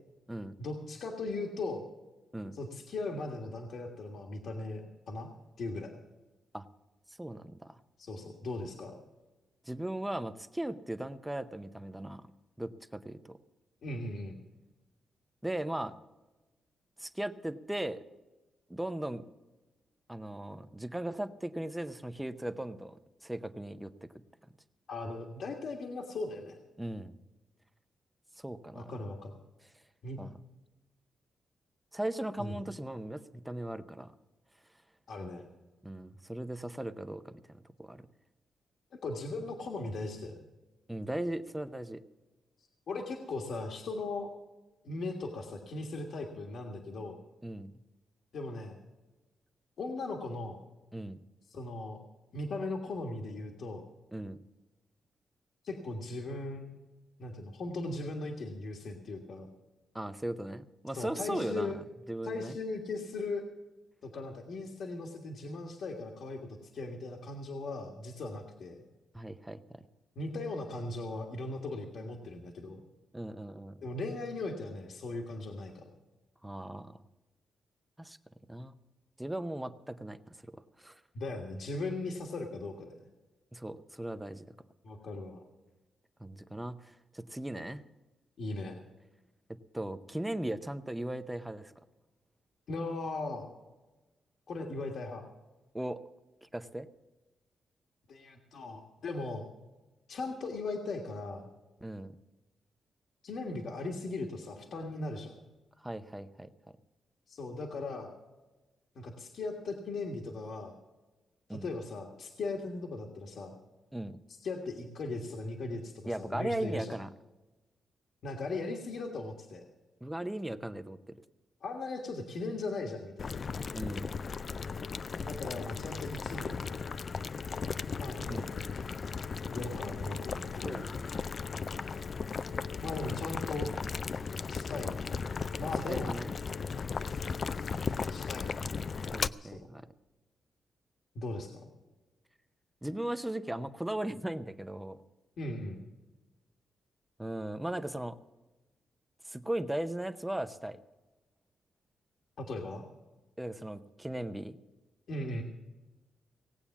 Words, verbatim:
うん。どっちかというと、うん。そう、付き合うまでの段階だったら、まあ、見た目かなっていうぐらい。あ、そうなんだ。そうそう。どうですか？自分は、まあ、付き合うっていう段階だったら見た目だな。どっちかというと。うんうんで、まあ、付き合ってって、どんどん、あの、時間が経っていくにつれて、その比率がどんどん正確に寄ってくって感じ。あの、大体みんなそうだよね。うん。そうかわかるわな。かる。み、まあ、最初の関門として、うん。まあ、まず見た目はあるから、あるね。うん。それで刺さるかどうかみたいなところはあるね。結構自分の好み大事だよね。うん、大事。それは大事。俺結構さ、人の目とかさ、気にするタイプなんだけど、うん。でもね、女の子の、うん。その、見た目の好みで言うと、うん。結構自分、なんていうの、本当の自分の意見優先っていうか、ああ、そういうことね。まあ、そりそう、ゃ大そうよな。衆、自分大ね。衆受けするとか、なんかインスタに載せて自慢したいから可愛い子と付き合うみたいな感情は実はなくて、はいはいはい。似たような感情はいろんなところでいっぱい持ってるんだけど、うんうんうん。でも恋愛においてはね、そういう感情はないかも。ああ、確かにな。自分はもう全くないな、それは。だよね。自分に刺さるかどうかだよね。そう、それは大事だから。っわかるわ。て感じかな。じゃあ次ね。いいね。えっと、記念日はちゃんと祝いたい派ですか？なあ、これ祝いたい派。を聞かせて。で言うと、でも、ちゃんと祝いたいから、うん。記念日がありすぎるとさ、負担になるじゃん。はいはいはいはい。そう、だから、なんか付き合った記念日とかは、うん。例えばさ、付き合いたてとかだったらさ、うん。付き合っていっかげつとかにかげつといや、かさ、僕あれは意言う人いるじゃん。味わからん。なんかあれやりすぎだと思ってて、僕あれ意味わかんないと思ってる。あんなにちょっと記念じゃないじゃん、みたいな。うん。だから、ちゃんときちんと、まあ、うん。やろうかなと思ってるんだけど、まあでもちゃんとしたいかな。まあで、したいね。したいかな。はいはいはい。そう。どうですか？自分は正直あんまこだわりないんだけど、うんうん。うん。まあなんかその、すっごい大事なやつはしたい。例えば？だからその記念日。うんうん。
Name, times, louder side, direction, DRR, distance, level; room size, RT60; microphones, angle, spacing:
voice 1, 0.6-1.9 2.5-5.3 5.6-5.9 8.0-9.0 13.8-14.4 24.9-26.6 28.7-29.4 30.0-30.2 32.4-32.6 35.1-35.4 38.9-40.3 42.9-44.3 44.8-47.2 48.3-48.8 49.8-50.6 51.5-52.0 52.3-53.9 55.6-56.7 57.2-59.5 60.9-61.8 62.2-63.4 64.0-68.8 70.2-72.8 73.8-75.9 81.1-83.0 84.8-85.4 88.4-88.8 92.7-93.5 94.5-95.2 98.1-99.4 100.1-101.5 103.2-105.4 107.3-108.1 109.0-110.8 111.5-113.5 114.3-117.0 118.2-119.6 121.6-123.4 125.2-126.6 128.0-128.5 129.5-130.8 132.8-133.7 134.5-135.3 135.6-136.1 138.0-138.7 139.4-139.6 141.2-141.6 145.4-145.8 152.4-152.9 155.1-155.4, left 2 dB, 60° left, 1 dB, 1.6 m, -38 dB
voice 2, 7.2-7.8 9.7-12.2 12.6-13.4 15.4-16.0 17.0-18.0 18.7-19.3 20.1-23.0 23.2-24.1 26.8-27.2 28.4-28.9 30.2-30.3 31.9-34.1 35.8-38.1 40.9-42.0 47.4-47.7 50.9-51.2 54.1-54.4 59.9-61.8 62.1-62.6 69.1-69.9 73.1-73.8 76.4-77.0 78.0-78.2 78.5-78.7 79.2-81.0 83.5-84.5 86.2-87.8 89.7-91.7 95.7-96.0 96.4-96.9 101.8-102.1 105.8-106.8 111.5-111.7 113.9-114.2 116.1-117.1 120.0-121.2 123.7-124.1 128.3-128.4 130.6-130.9 135.8-136.3 139.1-139.9 142.8-145.0 147.2-148.2 149.2-150.8 153.4-154.6, right 1 dB, 5° right, 11 dB, 0.7 m, -38 dB
Boiling, 123.2-139.3, left 5 dB, 40° left, 0.4 m, -36 dB
18.0 x 8.7 x 7.2 m, 1.1 s
wide cardioid pair, 150°, 0 cm